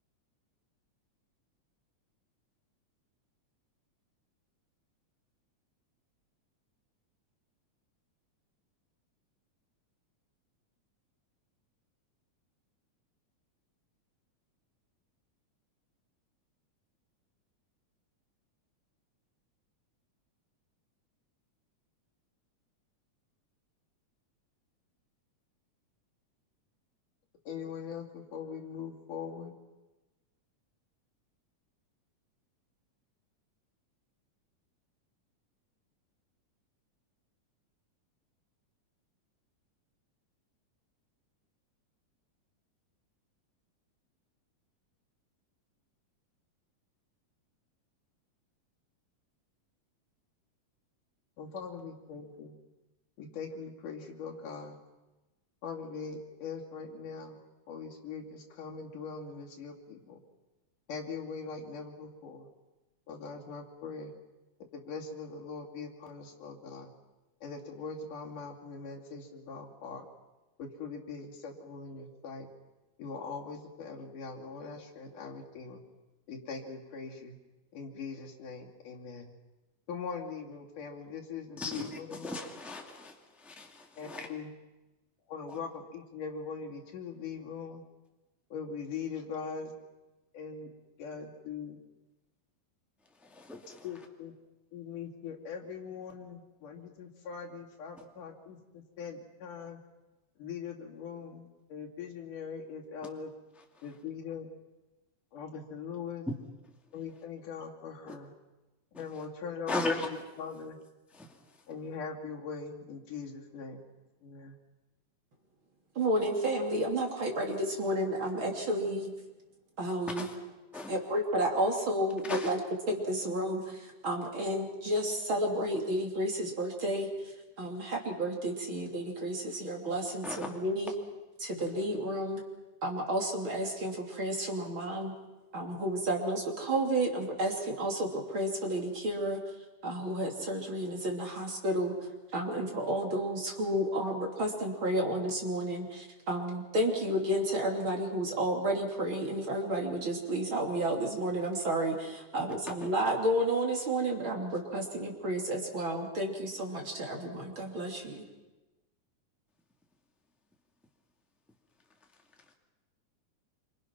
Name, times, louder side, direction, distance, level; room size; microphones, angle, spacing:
voice 1, 27.5-29.6 51.4-52.5 53.2-54.8 55.6-57.4 57.7-60.2 60.9-62.5 63.1-64.1 64.7-66.9 67.4-70.1 70.6-72.5 73.0-75.8 76.3-77.4 77.7-79.3 79.9-82.3 84.0-84.5 85.3-87.8 88.5-89.8 90.3-90.7 91.0-91.8 93.8-94.3 94.7-99.8 100.4-103.3 103.8-104.5 105.3-106.3 106.9-108.3 108.9-110.8 111.7-113.8 114.2-114.6, left 5 dB, 80° left, 4.1 m, -41 dB
voice 2, 81.6-84.3 85.5-85.6 93.2-93.8 106.3-106.4 108.1-108.2 108.9-109.0 109.7-110.1 111.1-111.4 120.2-120.3 120.7-121.0 122.3-122.5 130.2-130.5, left 2 dB, ahead, 2.0 m, -37 dB
voice 3, 116.0-119.1 119.8-120.3 120.9-122.6 122.9-127.1 127.6-130.9 131.4-132.4 132.8-135.1 135.5-139.4 139.8-142.0 142.3-158.2, right 1 dB, 40° right, 3.5 m, -31 dB
27.0 x 25.5 x 6.0 m
omnidirectional pair, 3.6 m